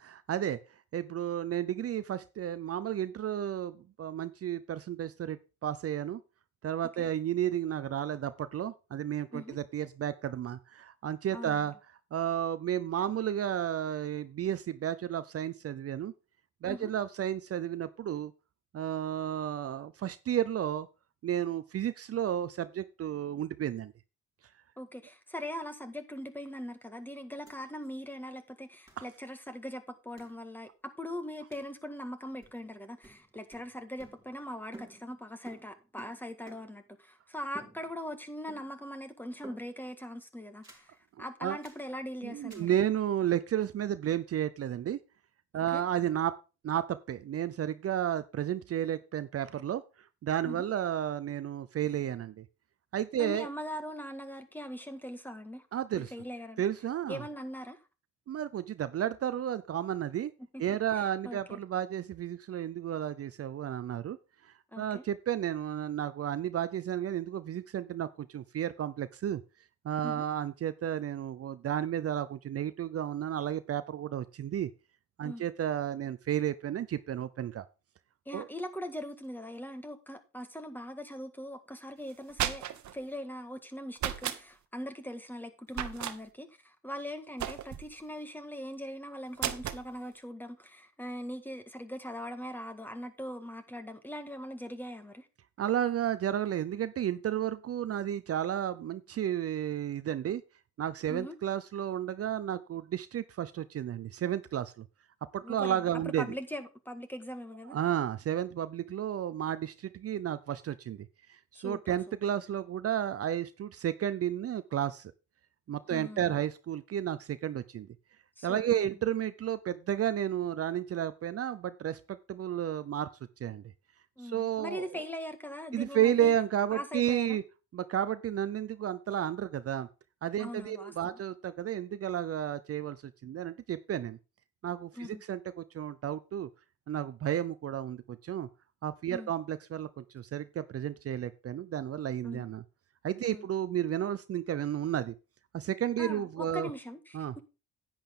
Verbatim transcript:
అదే. ఇప్పుడు నేను డిగ్రీ ఫస్ట్ మామూలుగా ఇంటర్ ప మంచి పర్సెంటేజ్‌తో రెట్ పాసయ్యాను. తర్వాత ఓకే. ఇంజినీరింగ్ నాకు రాలేదు అప్పట్లో. అది మేము ఇరవై, హుహు. ముప్పై ఇయర్స్ బ్యాక్ కదమ్మా! అంచేత అవునవును. ఆహ్, మేము మామూలుగా బీఎస్సీ బ్యాచలర్ ఆఫ్ సైన్స్ చదివాను. హుహు. బ్యాచలర్ ఆఫ్ సైన్స్ చదివినప్పుడు ఆహ్, ఫస్ట్ ఇయర్‌లో నేను ఫిజిక్స్‌లో సబ్జెక్టు ఉండిపోయిందండి. ఓకే. సరే అలా సబ్జెక్ట్ ఉండిపోయిందన్నారు కదా! దీనికి గల కారణం మీరేనా? లేకపోతే లెక్చరర్ సరిగ్గా చెప్పకపోవడం వల్ల? అప్పుడు మీ పేరెంట్స్ కూడా నమ్మకం పెట్టుకొని ఉంటారు కదా! లెక్చరర్ సరిగ్గా చెప్పకపోయినా మా వాడు ఖచ్చితంగా పాస్ అయితా పాస్ అయితాడు అన్నట్టు. సో, అక్కడ కూడా ఓ చిన్న నమ్మకం అనేది కొంచెం బ్రేక్ అయ్యే ఛాన్స్ ఉంది కదా! అ ఆ! అలాంటప్పుడు ఎలా డీల్ చేశారు మీరు? నేను లెక్చరర్స్ మీద బ్లేమ్ చేయట్లేదండి. ఓకే. ఆహ్, అది నా నా తప్పే. నేను సరిగ్గా ప్రెజెంట్ చేయలేకపోయాను పేపర్‌లో. హుహు. దానివల్ల నేను ఫెయిల్ అయ్యానండి. అయితే మరి మీ అమ్మగారు, నాన్నగారికి ఆ విషయం తెలుసా అండి? ఆ! మీరు తెలుసు. ఫెయిల్ అయ్యారని? తెలుసు. ఆ! ఏమన్నా అన్నారా? మరి కొంచెం దెబ్బలాడతారు. అది కామన్ అది. "ఏరా అన్ని ఓకే. పేపర్‌లు బా చేసి ఫిజిక్స్‌లో ఎందుకు అలా చేశావు?" అని అన్నారు. ఆ! ఓకే. చెప్పాను నేను. నాకు అన్నీ బా చేశాను గానీ ఎందుకో ఫిజిక్స్ అంటే నాకు కొంచెం ఫియర్ కాంప్లెక్స్. హుహు. ఆహ్, అంచేత నేను దాని మీద అలా కొంచెం నెగెటివ్‌గా ఉన్నాను. అలాగే పేపర్ కూడా వచ్చింది. హ్మ్. అంచేత నేను ఫెయిల్ అయిపోయానని చెప్పాను ఓపెన్‌గా. ఓ యాహ్! ఇలా కూడా జరుగుతుంది గదా! ఎలా అంటే ఒక్క పర్సన్ బాగా చదువుతూ ఒక్కసారిగా ఏదన్నా సరే ఫెయిల్ అయినా, ఓ చిన్న మిస్టేక్ అందరికీ తెలిసిన లైక్ కుటుంబంలో అందరికి. వాళ్ళేంటంటే ప్రతి చిన్న విషయంలో ఏం జరిగినా వాళ్ళని కొంచెం చులకనగా చూడడం, ఆహ్, నీకి సరిగ్గా చదవడమే రాదు అన్నట్టు మాట్లాడడం ఇలాంటివేమన్నా జరిగాయా మరి? అలాగా జరగలేదు. ఎందుకంటే ఇంటర్ వరకు నాది చాలా మంచి ఇదండి. నాకు హుహు. సెవెంత్ క్లాస్‌లో ఉండగా నాకు డిస్ట్రిక్ట్ ఫస్ట్ వచ్చిందండి. సెవెంత్ క్లాస్‌లో. అప్పట్లో సూపరబ్బా! అలాగా అప్పుడు ఉండేది. పబ్లిక్ జె పబ్లిక్ ఎగ్జామ్ ఏమో గదా! ఆ! సెవెంత్ పబ్లిక్‌లో మా డిస్ట్రిక్ట్‌కి నాకు ఫస్టొచ్చింది. So, super. 10థ్ సూపర్. క్లాస్‌లో కూడా I stood second in class. మొత్తం ఎంటైర్ హై హ్మ్. స్కూల్‌కి నాకు సెకండొచ్చింది. అలాగే సూపర్. ఇంటర్మీడియేట్‌లో పెద్దగా నేను రాణించలేకపోయినా బట్ రెస్పెక్టబుల్ మార్క్స్ వచ్చాయండి. సో, హ్మ్. మరి ఇది ఫెయిల్ అయ్యారు కదా! ఇది దీన్ని ఫెయిల్ బట్టి అయ్యాం పాస్ కాబట్టి అయిపోయారా? బ కాబట్టి నన్నెందుకు అంతలా అనరు కదా! అదేంటది అవునవును. నువ్వు బా వాస్తవం. చదువుతావు కదా! ఎందుకలాగా చేయవలసొచ్చింది అనంటే చెప్పాను నేను. నాకు హుహు. ఫిజిక్స్ అంటే కొంచెం డౌటు. నాకు భయం కూడా ఉంది కొంచెం. ఆ ఫియర్ హ్మ్. కాంప్లెక్స్ వల్ల కొంచెం సరిగ్గా ప్రెజెంట్ చేయలేకపోయాను. దానివల్ల అయింది హ్మ్. అన్నాను. అయితే హ్మ్. ఇప్పుడు మీరు వినవలసింది ఇంకా విన్ ఉన్నది. ఆ సెకండ్ ఆ! ఇయర్ ఫ ఒక్క నిమిషం. ఆ!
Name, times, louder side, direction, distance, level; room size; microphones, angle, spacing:
voice 1, 0.0-0.6 0.9-6.2 6.6-11.7 12.1-16.1 16.6-18.3 18.7-20.9 21.2-23.9 29.0-29.1 41.4-41.6 42.2-45.0 45.5-46.4 46.6-49.8 50.2-52.4 52.9-53.5 55.7-56.1 56.6-57.2 58.3-60.3 60.6-64.2 64.4-69.4 69.8-74.7 75.2-77.6 78.3-78.5 95.6-100.4 100.8-104.8 105.3-106.3 107.7-115.1 115.7-117.9 118.4-123.1 123.4-123.6 124.2-125.0 125.7-127.4 127.7-129.9 130.2-133.0 133.2-134.2 134.6-136.5 136.9-138.5 138.8-142.6 143.0-145.1 145.5-146.7 147.1-147.4, right 10 dB, 50° right, 0.6 m, -32 dB
voice 2, 11.3-11.7 16.7-16.9 24.8-42.7 45.5-45.8 50.4-50.7 53.2-55.7 56.0-56.6 57.1-57.8 60.5-60.6 60.9-61.6 64.7-65.1 70.0-70.2 75.2-75.4 78.3-82.6 82.9-95.3 101.1-101.4 105.4-105.8 106.2-107.8 111.5-112.0 115.9-116.4 118.4-118.9 124.2-126.3 126.7-127.4 130.4-131.2 134.9-135.2 139.1-139.3 142.2-142.4 143.2-143.5 146.0-147.4, equal, 5° left, 1.8 m, -41 dB
sound 1, 27.5-27.6 27.8-27.9 28.9-29.1 30.2-30.4 31.5-31.8 32.4-32.8 33.0-34.5 34.7-36.9 37.5-38.2 38.5-38.9 39.4-39.9 40.6-41.0 41.6-41.9 42.5-42.8, right 2 dB, 10° right, 5.2 m, -54 dB
sound 2, 82.1-83.0 84.0-84.4 85.7-86.2 87.4-87.9 89.4-89.8, right 10 dB, 70° right, 1.2 m, -34 dB
10.5 x 8.9 x 3.8 m
cardioid pair, 90°, 30 cm